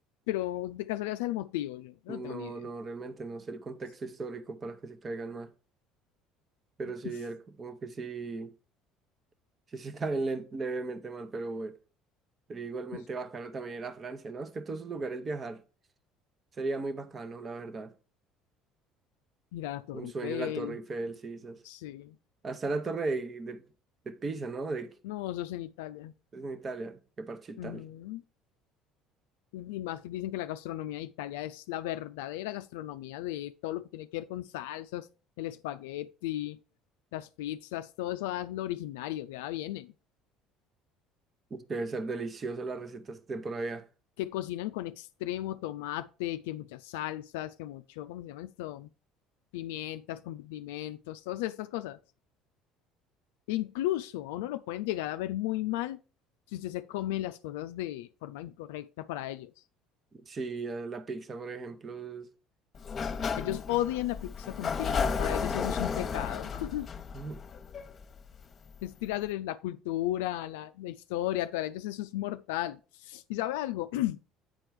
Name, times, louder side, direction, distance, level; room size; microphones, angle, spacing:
voice 1, 0.3-2.6 12.9-13.0 19.5-20.8 21.6-22.2 25.0-26.1 27.6-28.2 29.5-35.1 35.4-36.6 37.1-39.9 44.2-48.9 49.5-52.0 53.5-56.0 56.5-59.5 63.4-66.9 68.8-74.2, left 14 dB, 80° left, 0.3 m, -35 dB
voice 2, 2.1-5.5 6.8-8.5 9.7-11.8 12.5-15.6 16.6-17.9 19.9-21.6 22.4-23.6 24.1-24.9 26.3-27.9 41.5-43.8 60.1-62.3 67.1-67.4, right 3 dB, 35° right, 1.0 m, -36 dB
Sliding door, 62.8-68.4, left 5 dB, 40° left, 1.0 m, -33 dB
9.0 x 4.5 x 4.8 m
hypercardioid pair, 70°, 0 cm